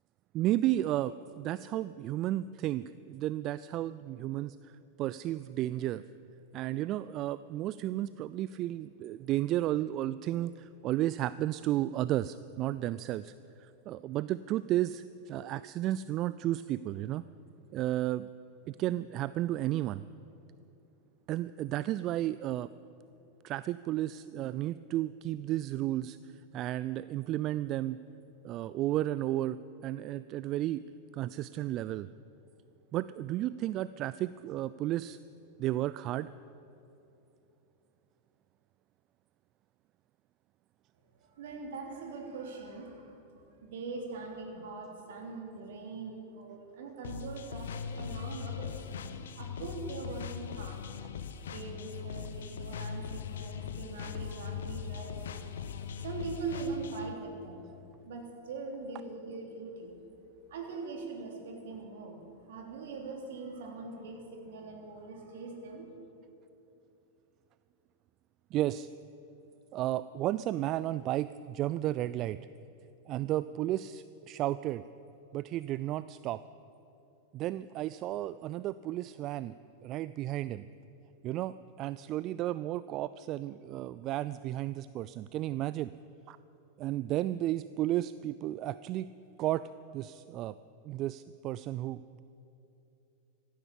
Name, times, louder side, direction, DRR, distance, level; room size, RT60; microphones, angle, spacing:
voice 1, 0.3-6.0 6.5-17.2 17.7-18.3 18.7-20.0 21.3-22.7 23.4-28.0 28.4-30.8 31.1-32.1 32.9-35.2 35.6-36.3 68.5-68.9 69.7-72.4 73.1-74.8 75.3-76.4 77.3-79.5 79.8-80.7 81.2-85.9 86.3-86.4 86.8-89.1 89.4-90.5 90.8-92.2, right 14 dB, 40° right, 16 dB, 0.3 m, -33 dB
voice 2, 41.2-50.9 51.5-55.7 56.0-57.7 58.0-59.9 60.5-65.9, right 4 dB, 65° right, 3 dB, 2.9 m, -42 dB
sound 1, 47.0-57.1, left 7 dB, 70° left, 0.9 m, -40 dB
15.5 x 11.0 x 8.3 m, 2.9 s
hypercardioid pair, 95°, 0 cm